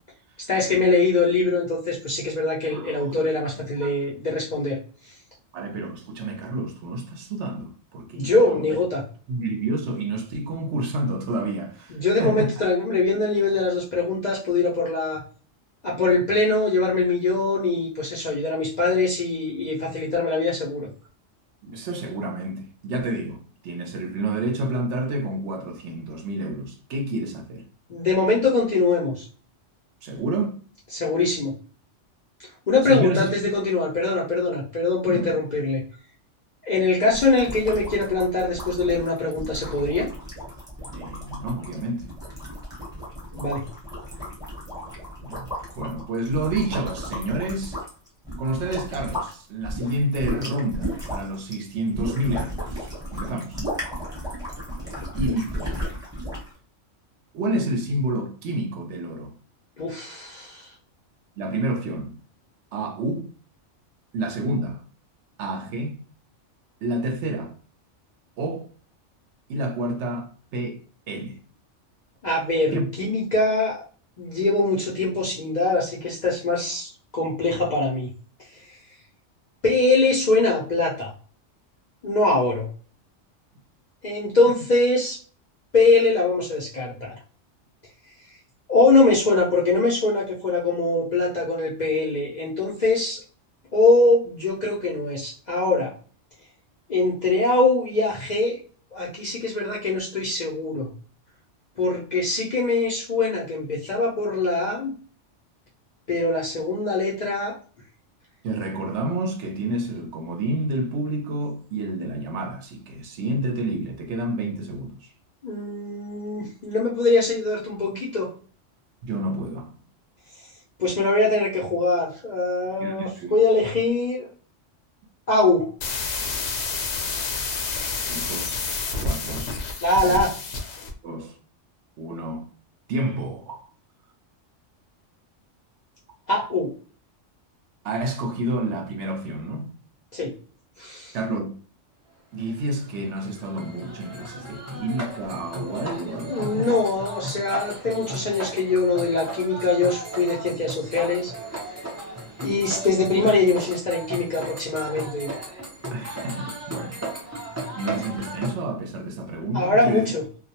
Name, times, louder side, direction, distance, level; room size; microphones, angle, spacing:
voice 1, 0.5-4.8 8.2-9.0 11.9-15.2 15.8-20.9 27.9-29.2 30.9-31.5 32.7-35.8 36.6-40.1 43.3-43.6 59.8-60.7 72.2-73.8 74.2-78.1 79.6-81.1 82.0-82.7 84.0-85.2 85.7-87.1 88.7-93.2 93.7-95.9 96.9-98.6 98.9-100.9 101.8-104.9 106.1-107.5 115.4-118.3 120.8-124.3 125.3-125.7 129.8-130.3 136.3-136.7 140.1-140.3 140.8-141.2 146.3-151.3 152.4-155.3 159.5-160.2, left 3 dB, 50° left, 0.5 m, -22 dB
voice 2, 2.7-3.3 3.8-3.9 5.5-8.6 9.3-12.5 21.6-27.6 30.0-30.5 32.8-33.3 35.1-35.3 40.9-42.1 45.2-47.8 48.4-53.7 55.1-55.6 57.3-59.3 61.4-62.2 62.7-63.3 64.1-64.8 65.4-66.0 66.8-67.5 68.4-68.7 69.5-70.8 71.1-71.4 72.7-72.8 108.4-115.1 119.0-119.7 122.8-123.3 128.1-128.5 129.0-129.5 130.0-130.2 131.0-131.4 132.0-132.5 132.9-133.7 137.8-139.8 141.1-141.6 142.3-146.8 155.9-157.0 157.8-160.0, right 1 dB, 70° right, 0.8 m, -29 dB
sound 1, 37.1-49.3 49.6-56.5, equal, 5° right, 0.7 m, -34 dB
sound 2, 125.8-130.9, left 4 dB, 70° left, 0.9 m, -29 dB
sound 3, 142.4-158.5, right 1 dB, 25° right, 0.3 m, -35 dB
2.2 x 2.0 x 2.8 m
omnidirectional pair, 1.3 m